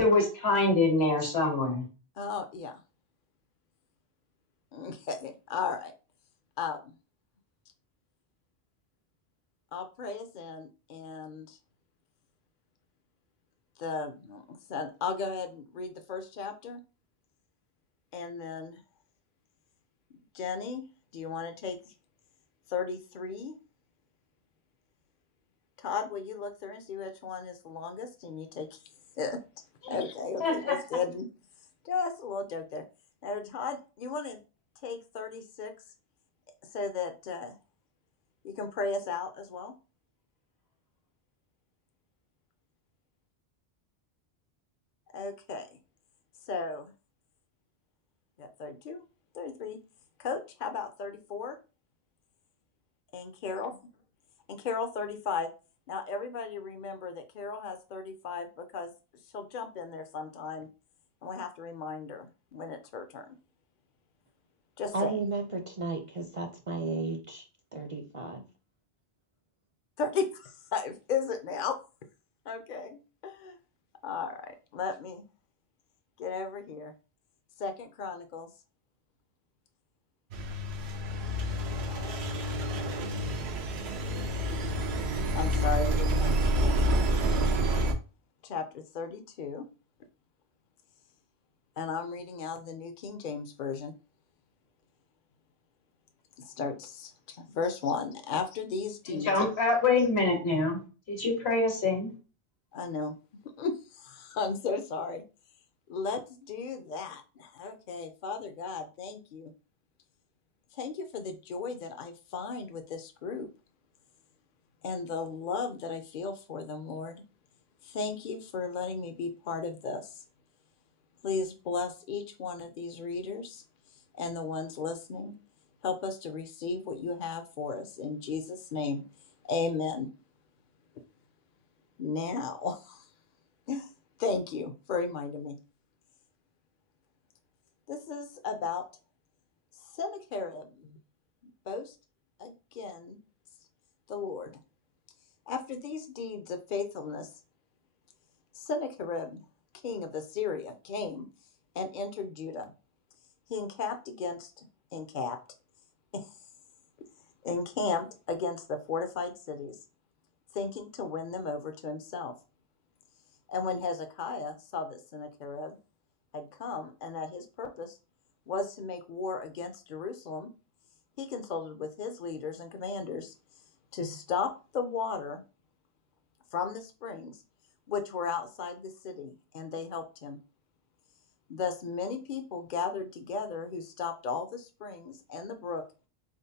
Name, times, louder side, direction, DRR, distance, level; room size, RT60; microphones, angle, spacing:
voice 1, 0.0-1.9 29.8-29.9 30.4-30.8 99.1-100.8 101.1-102.1, left 3 dB, 80° left, 1 dB, 1.5 m, -25 dB
voice 2, 2.2-2.7 4.7-5.9 6.6-6.9 9.7-11.6 13.8-16.8 18.1-18.8 20.3-20.8 21.1-21.9 22.7-23.6 25.8-28.8 29.2-29.4 29.9-31.3 31.8-32.8 33.2-34.4 34.8-35.7 36.7-37.6 38.4-39.7 45.1-45.7 46.5-46.9 48.4-49.0 49.3-49.8 50.2-51.6 53.1-53.8 54.5-55.5 55.9-58.9 59.3-60.7 61.2-63.3 64.8-65.2 70.0-71.8 72.5-73.6 74.0-75.2 76.2-76.9 77.6-78.5 81.9-82.6 85.3-86.7 88.4-89.7 91.8-93.9 96.4-99.5 102.7-103.1 103.6-105.2 105.9-109.5 110.7-113.5 114.8-117.2 117.8-120.2 121.2-123.6 124.1-125.4 125.8-129.0 129.4-130.1 132.0-133.1 133.7-133.9 134.2-135.6 137.9-138.8 139.9-141.0 141.4-141.9 142.4-143.2 144.1-144.6 145.5-147.3 148.5-149.4 149.8-151.3 151.8-152.7 153.5-154.7 154.9-155.4 156.1-156.3 157.4-159.8 160.5-162.3 163.5-165.8 166.3-168.0 168.5-170.5 171.2-173.3 173.9-175.4 176.5-177.4 177.9-180.4 181.5-185.8, left 5 dB, 60° left, 7 dB, 0.6 m, -35 dB
voice 3, 64.9-67.4 67.7-68.4, right 3 dB, 40° right, 3 dB, 0.5 m, -34 dB
Engine, 80.3-87.9, equal, 85° right, 0.9 m, -28 dB
4.0 x 3.7 x 2.7 m, 0.33 s
omnidirectional pair, 1.1 m